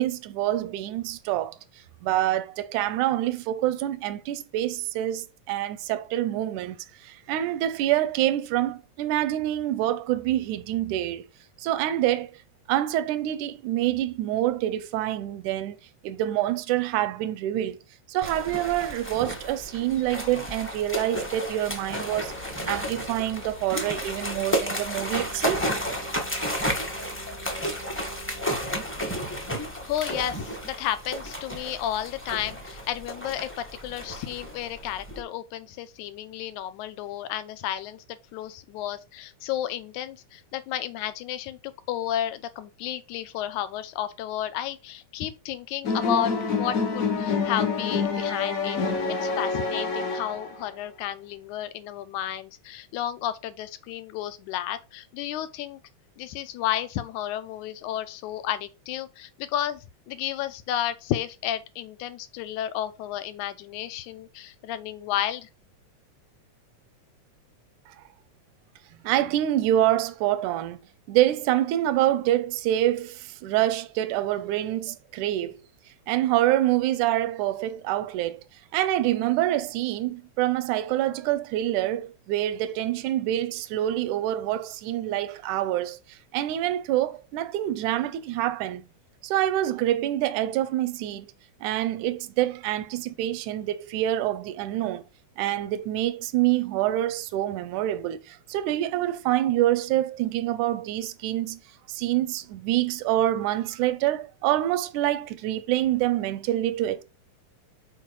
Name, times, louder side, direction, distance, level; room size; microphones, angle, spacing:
voice 1, 0.0-1.6 2.0-6.8 7.0-11.2 11.6-12.4 12.7-15.8 16.0-17.8 18.1-22.3 22.7-25.7 67.9-68.0 69.0-70.8 71.1-75.6 76.1-78.4 78.7-88.8 89.2-91.3 91.6-95.0 95.4-101.6 101.9-107.0, right 13 dB, 90° right, 2.1 m, -26 dB
sound 1, 18.2-35.2, equal, 10° left, 0.6 m, -32 dB
sound 2, 21.9-31.4, equal, 40° left, 1.1 m, -47 dB
voice 2, 29.9-38.0 38.3-48.8 49.2-55.8 56.2-65.5, left 11 dB, 90° left, 2.2 m, -32 dB
sound 3, 45.8-50.7, left 4 dB, 65° left, 0.8 m, -27 dB
5.8 x 4.7 x 4.7 m
omnidirectional pair, 3.4 m